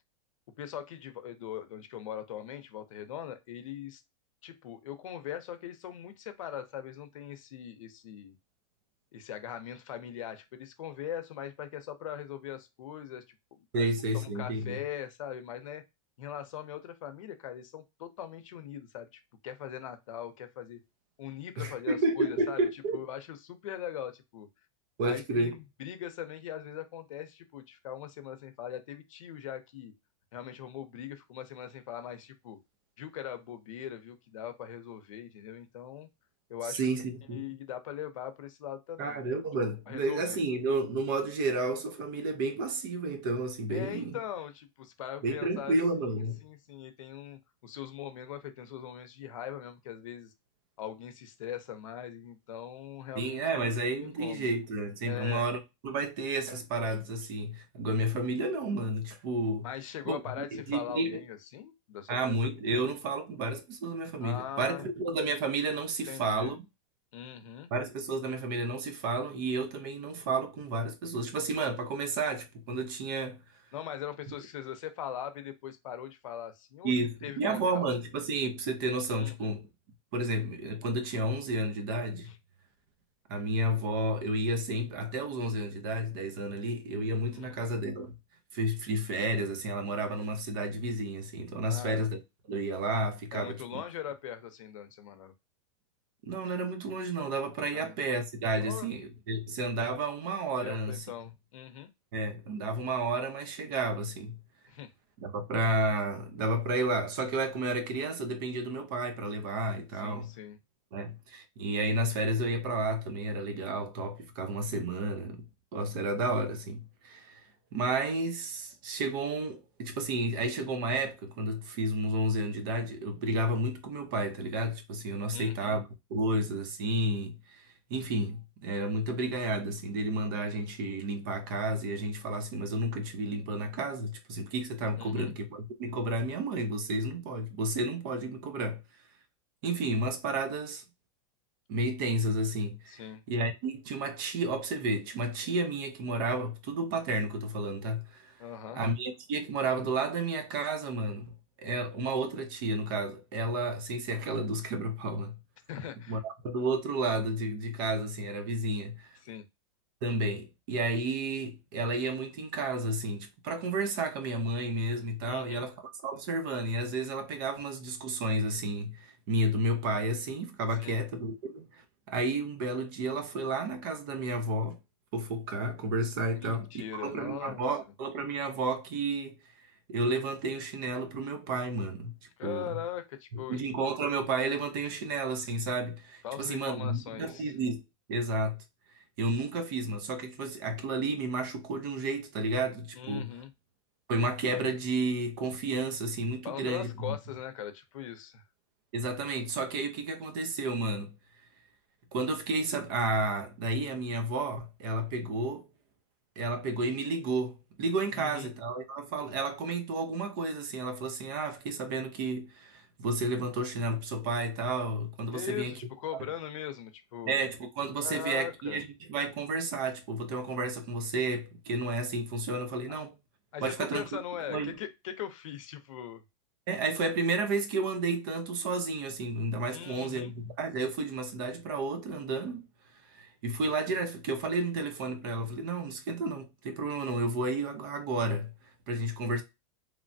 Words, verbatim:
O pessoal aqui de vo do de onde que eu moro atualmente, Volta Redonda, eles tipo, eu converso, só que eles são muito separados, sabe, eles não têm esse esse esse agarramento familiar, tipo, eles conversam, mas parece que é só pra resolver as coisas, tipo, às Sei, vezes sei, toma um sei, entendi. café, sabe, mas, né, em relação à minha outra família, cara, eles são totalmente unidos, sabe, tipo, quer fazer Natal, quer fazer unir pra fazer as coisas, sabe, tipo, eu acho super legal, tipo, Pode mas crer. tem brigas também que às vezes acontece, tipo, de ficar uma semana sem falar, já teve tio já que realmente arrumou briga, ficou uma semana sem falar, mas, tipo, viu que era bobeira, viu que dava pra resolver, entendeu, então, eu acho Sim, sim, sim. que dá pra levar por esse lado também, Caramba, mano. pra resolver. Assim, no, no modo geral, sua família é bem passiva, então, assim, É, bem, então, tipo, se parar pra bem pensar tranquila, assim, mano. sim, sim, e tem um os seus momentos, como eu falei, tem os seus momentos de raiva mesmo, que às vezes alguém se estressa mais, então Sim, realmente é, mas não aí tem não tem como. jeito, né? Sempre uma É, hora não vai ter essas paradas assim. Agora, minha família não, mano. Tipo, mas chegou a bom, parar de se falar alguém tem, assim, da sua ah, muito. família? Eu não falo com várias pessoas da minha família. Várias Ah, pessoas da minha família não se entendi. falam. Uhum, Várias pessoas da minha família não se falam e eu também não falo com várias pessoas. Tipo assim, mano, pra começar, tipo, quando eu tinha não, mas eram pessoas que você falava e depois parou de falar assim, ou não isso, teve minha avó, contato? mano, tipo assim, pra você ter noção, Uhum, tipo, por exemplo, quando eu tinha onze anos de idade, a minha avó, eu ia sempre, até os onze anos de idade, dez anos ali, eu ia muito na uhum. casa dela. Fiz fiz férias, assim, ela morava numa cidade vizinha, assim, então nas férias Ah, dela, eu ia lá, era ficava, muito tipo, longe ou era perto, assim, de onde você morava? não, não era muito longe não, dava pra ir a Ah, pé a cidade, oh, assim, você andava uma hora, perto assim, então. Uhum. é, andava uma hora, mas chegava, assim. Dava pra, dava pra ir lá. Só que eu, como eu era criança, eu dependia do meu pai pra levar e Sim, tal, sim. né? E aí nas férias eu ia pra lá também, era legal, top, ficava uma semana. Nossa, era da hora, assim. Mas chegou um, tipo assim, aí chegou uma época, quando eu fiz uns onze anos de idade, eu brigava muito com meu pai, tá ligado? Tipo assim, eu não Uhum. aceitava coisas assim. Enfim, era muita brigaiada, assim, dele mandar a gente limpar a casa e a gente falar assim, mas eu nunca te vi limpando a casa. Tipo assim, por que que você tá me cobrando? Uhum. Quem pode me cobrar é minha mãe, vocês não podem. Você não pode me cobrar. Enfim, umas paradas meio tensas, assim. Sim. E aí tinha uma tia, ó, pra você ver, tinha uma tia minha que morava, tudo paterno que eu tô falando, tá? Aham. A minha tia que morava do lado da minha casa, mano, é uma outra tia, no caso. Ela, sem ser aquela dos quebra-pau, né? Morava do outro lado de, de casa, assim, era vizinha Sim. também. E aí ela ia muito em casa, assim, tipo, pra conversar com a minha mãe mesmo e tal. E ela Uhum. ficava só observando. E às vezes ela pegava umas discussões, assim, minha do meu pai, assim, ficava Sim. quieta. Aí um belo dia ela foi lá na casa da minha avó, fofocar, conversar e tal. E falou Mentira. pra minha avó, Nossa. falou pra minha avó que eu levantei o chinelo pro meu pai, mano. Tipo, Caraca, tipo, de encontro ao meu pai, eu levantei o chinelo, assim, sabe? Tipo falsas assim, mano, eu nunca fiz informações. isso. Exato. Eu nunca fiz, mano. Só que, tipo assim, aquilo ali me machucou de um jeito, tá ligado? Tipo, Uhum. foi uma quebra de confiança, assim, muito Falam grande. pelas costas, né, cara? Tipo isso. Exatamente. Só que aí o que que aconteceu, mano? Quando eu fiquei, sab- a, daí a minha avó, ela pegou, ela pegou e me ligou. Ligou em casa e Uhum. tal. E ela falou, ela comentou alguma coisa assim. Ela falou assim: "Ah, fiquei sabendo que você levantou o chinelo pro seu pai e tal. Quando Que você vier isso? aqui, Tipo, cobrando mesmo, tipo, é, tipo, quando você vier aqui, a caraca. gente vai conversar. Tipo, vou ter uma conversa com você, porque não é assim que funciona." Eu falei: "Não, Aí você pode ficar ficou tranquilo." pensando, ué, o que, Foi. que, que que eu fiz? Tipo, É, aí foi a primeira vez que eu andei tanto sozinho, assim, ainda mais com onze anos uhum. de idade. Aí eu fui de uma cidade pra outra andando. E fui lá direto, porque eu falei no telefone pra ela, eu falei, não, não esquenta não, não tem problema não, eu vou aí ag- agora pra gente conversar.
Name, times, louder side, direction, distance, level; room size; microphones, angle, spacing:
voice 1, 0.6-4.0 4.4-8.3 9.1-13.2 13.5-15.8 16.2-20.8 21.2-22.7 22.9-24.5 25.0-29.9 30.3-32.6 33.0-36.1 36.5-36.8 37.3-39.2 39.9-40.4 43.7-45.8 46.4-50.3 50.8-53.7 54.0-54.5 55.1-55.5 59.6-62.4 64.2-64.9 66.1-66.5 67.1-67.7 73.7-77.9 79.1-79.5 82.2-82.4 87.3-87.6 91.7-92.1 93.3-95.3 97.7-98.0 98.6-98.9 100.6-101.9 104.7-104.9 110.0-110.6 125.3-125.8 135.0-135.3 142.9-143.2 148.4-148.8 155.7-156.2 159.2-159.4 165.3-165.7 170.8-171.0 176.3-177.6 182.4-183.6 186.2-187.5 193.0-193.5 196.4-198.4 208.1-208.5 215.3-217.5 218.0-218.8 223.5-226.2 229.7-230.3, left 10 dB, 75° left, 0.6 m, -41 dB
voice 2, 13.7-14.8 21.6-23.0 25.0-25.6 36.6-37.4 39.0-44.2 45.2-46.4 53.2-59.7 60.1-61.2 62.1-66.6 67.7-73.4 76.8-79.7 80.1-82.3 83.3-88.2 88.5-92.2 92.5-93.8 96.3-101.0 102.1-104.4 105.2-110.3 110.9-115.4 115.7-117.4 117.7-138.8 139.6-140.8 141.7-143.0 143.3-148.3 148.8-155.4 156.1-159.1 160.0-165.7 166.0-174.8 175.1-176.7 177.0-179.4 179.9-182.2 182.4-182.8 183.3-187.8 188.1-188.6 189.2-193.3 194.1-197.1 198.9-201.1 202.1-205.7 206.4-215.8 216.1-216.3 217.3-223.1 223.6-224.0 224.5-224.7 226.7-232.6 233.1-238.5 238.9-239.4, right 2 dB, 40° right, 0.6 m, -31 dB
3.0 x 2.1 x 2.6 m
supercardioid pair, 170°, 17 cm